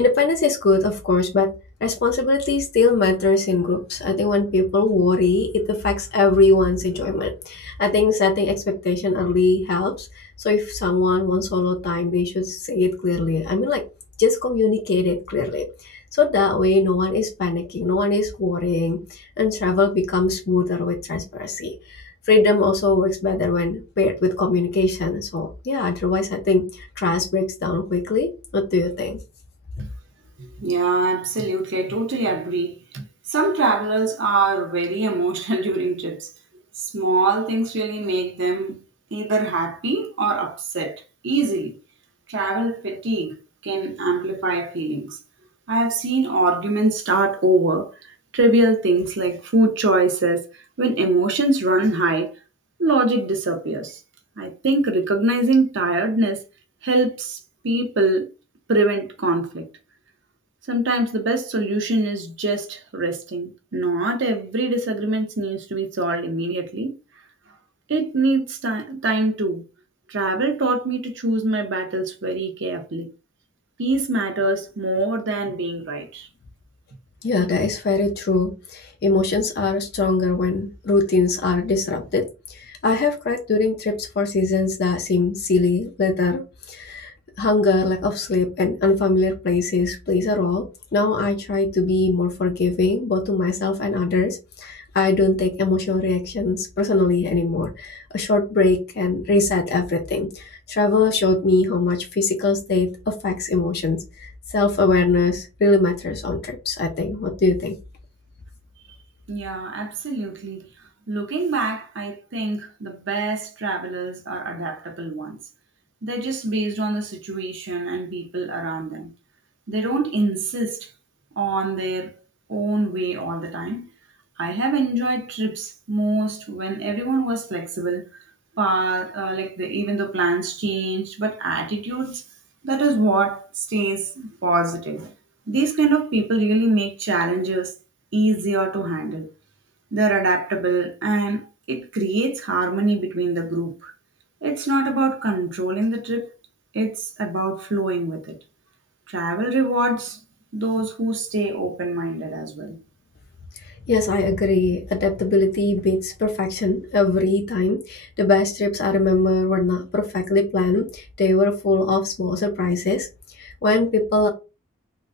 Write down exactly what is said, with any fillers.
Independence is good, of course, but responsibility still matters in groups. I think when people worry, it affects everyone's enjoyment. I think setting expectation early helps. So if someone wants solo time, they should say it clearly. I mean, like, just communicate it clearly. So that way, no one is panicking, no one is worrying, and travel becomes smoother with transparency. Freedom also works better when paired with communication. So, yeah, otherwise, I think trust breaks down quickly. What do you think? Yeah, absolutely. I totally agree. Some travelers are very emotional during trips. Small things really make them either happy or upset easily. Travel fatigue can amplify feelings. I have seen arguments start over trivial things like food choices. When emotions run high, logic disappears. I think recognizing tiredness helps people prevent conflict. Sometimes the best solution is just resting. Not every disagreement needs to be solved immediately. It needs ti- time too. Travel taught me to choose my battles very carefully. Peace matters more than being right. Yeah, that is very true. Emotions are stronger when routines are disrupted. I have cried during trips for seasons that seem silly later. Hunger, lack of sleep, and unfamiliar places plays a role. Now I try to be more forgiving, both to myself and others. I don't take emotional reactions personally anymore. A short break can reset everything. Travel showed me how much physical state affects emotions. Self awareness really matters on trips, I think. What do you think? Yeah, absolutely. Looking back, I think the best travelers are adaptable ones. They're just based on the situation and people around them. They don't insist on their own way all the time. I have enjoyed trips most when everyone was flexible, pa- uh, like the, even though plans changed, but attitudes, that is what stays positive. These kind of people really make challenges easier to handle. They're adaptable and it creates harmony between the group. It's not about controlling the trip, it's about flowing with it. Travel rewards those who stay open minded as well. Yes, I agree. Adaptability beats perfection every time. The best trips I remember were not perfectly planned, they were full of small surprises. When people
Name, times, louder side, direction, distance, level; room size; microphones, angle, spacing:
voice 1, 0.0-1.5 1.8-13.8 14.2-29.2 77.2-90.7 90.9-107.7 153.9-163.1 163.4-164.3, left 3 dB, 50° left, 0.4 m, -21 dB
voice 2, 30.4-33.1 33.3-36.3 36.9-38.8 39.1-41.8 42.3-45.2 45.7-52.3 52.8-54.0 54.4-56.4 56.8-57.4 57.6-58.3 58.7-59.6 60.7-66.9 67.9-69.6 70.1-73.1 73.8-76.3 109.3-110.7 111.1-115.4 116.0-119.1 119.7-120.9 121.4-122.1 122.5-123.9 124.4-128.0 128.6-132.2 132.6-135.1 135.5-137.7 138.1-139.3 139.9-143.9 144.4-146.3 146.7-148.4 149.1-150.2 150.5-152.8, right 2 dB, 60° right, 0.7 m, -23 dB
3.7 x 2.1 x 2.4 m
head